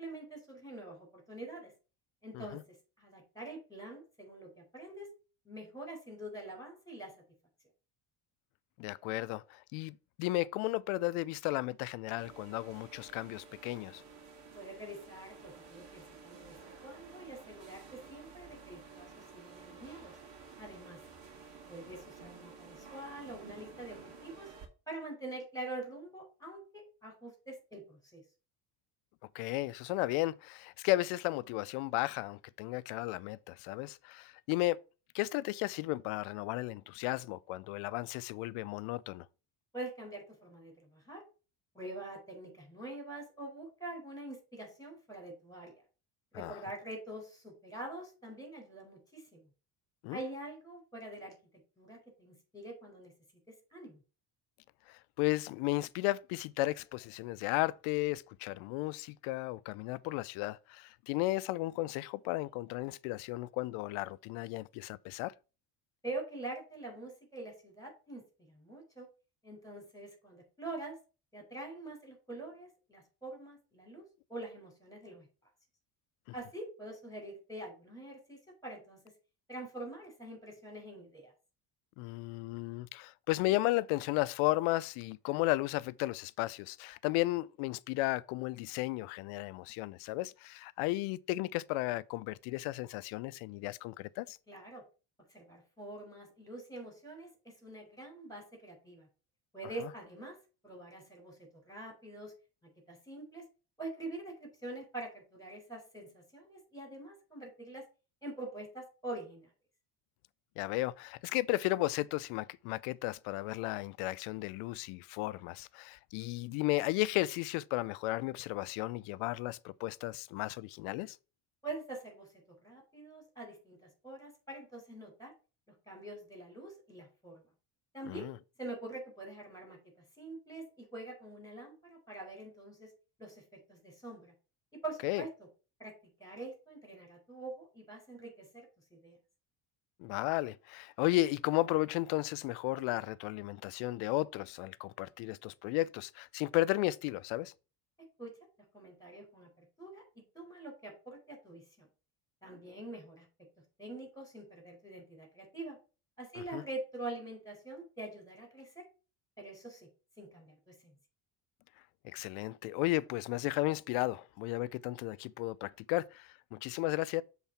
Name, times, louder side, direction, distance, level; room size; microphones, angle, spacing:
voice 1, 0.0-1.7 2.2-2.6 3.0-5.1 5.4-7.1 14.5-20.1 20.6-21.0 21.7-24.5 24.9-28.2 39.7-41.2 41.7-45.7 46.3-49.5 50.1-51.4 51.8-53.1 53.7-54.0 66.0-69.1 69.4-71.0 71.3-74.0 74.3-75.3 76.3-79.0 79.5-81.3 94.5-94.8 95.3-99.1 99.5-100.4 100.6-102.3 102.9-103.4 103.8-107.8 108.2-109.5 121.6-122.3 122.6-123.8 124.0-125.3 125.7-127.4 127.9-128.3 128.6-129.8 130.2-132.9 133.2-133.4 133.7-134.3 134.8-135.3 135.8-135.9 136.2-139.2 148.2-148.3 148.7-151.9 152.4-153.3 153.8-155.8 156.2-158.8 159.4-159.9 160.2-160.9, right 2 dB, 5° left, 4.4 m, -45 dB
voice 2, 8.8-14.0 29.3-34.8 35.1-39.3 46.3-46.6 50.0-50.2 54.9-65.3 82.0-94.4 110.6-121.2 128.1-128.3 135.0-135.2 140.0-147.5 156.3-156.6 162.0-167.2, left 18 dB, 80° left, 0.6 m, -34 dB
sound 1, 12.2-24.7, right 5 dB, 60° right, 2.4 m, -52 dB
7.2 x 4.0 x 5.7 m
supercardioid pair, 85°, 49 cm